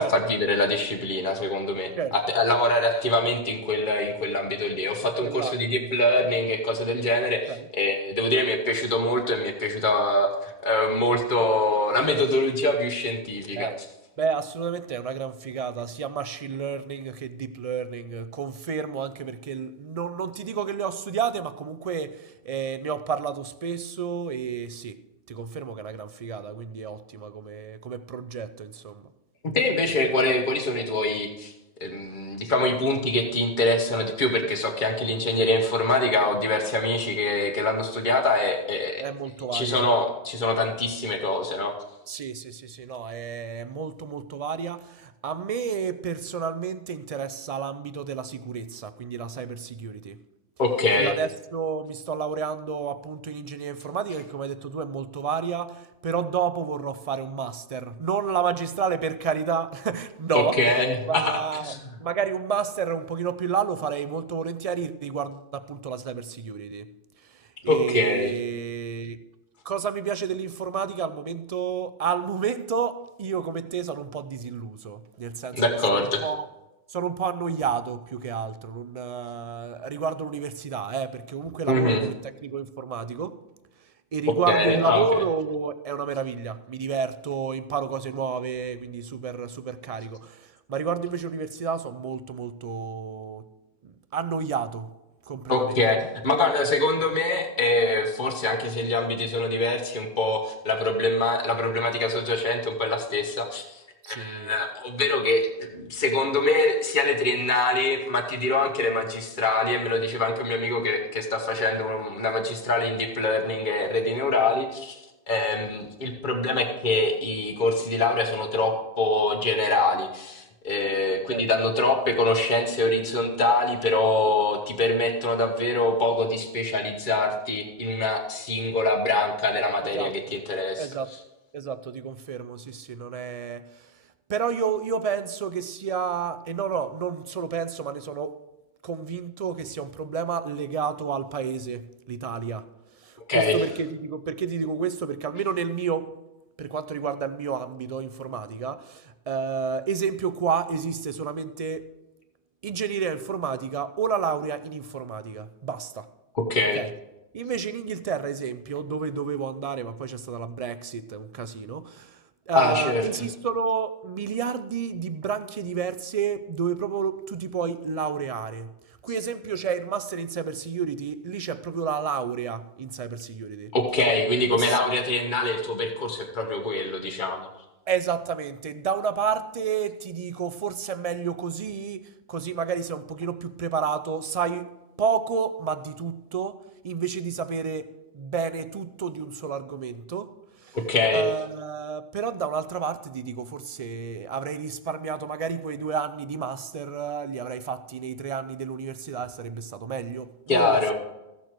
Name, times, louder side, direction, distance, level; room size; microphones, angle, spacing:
voice 1, 0.0-13.7 29.4-31.5 31.8-39.1 39.5-41.7 50.6-51.1 60.3-61.9 67.7-68.3 75.5-76.3 81.7-82.0 84.5-85.2 95.5-115.0 115.3-130.9 143.3-143.6 156.3-156.8 162.5-163.2 173.7-177.5 190.7-191.3 200.5-200.9, left 2 dB, 45° left, 1.4 m, -24 dB
voice 2, 5.2-5.9 7.5-7.7 13.5-13.7 14.2-25.0 25.3-29.1 39.0-39.8 42.1-50.2 51.0-60.8 61.1-61.7 62.0-66.9 67.2-69.2 69.6-76.5 76.9-82.1 82.4-83.4 84.1-93.5 93.8-94.9 95.3-95.8 104.0-104.6 121.3-121.4 129.9-130.1 130.8-131.1 131.5-133.9 134.3-138.4 138.8-142.7 143.0-146.2 146.6-151.9 152.6-156.1 156.7-156.9 157.3-168.7 169.0-173.7 174.5-174.8 177.9-184.7 185.0-190.3 190.6-190.8 191.1-200.9, right 6 dB, 45° right, 0.5 m, -30 dB
15.0 x 7.0 x 4.6 m
omnidirectional pair, 1.2 m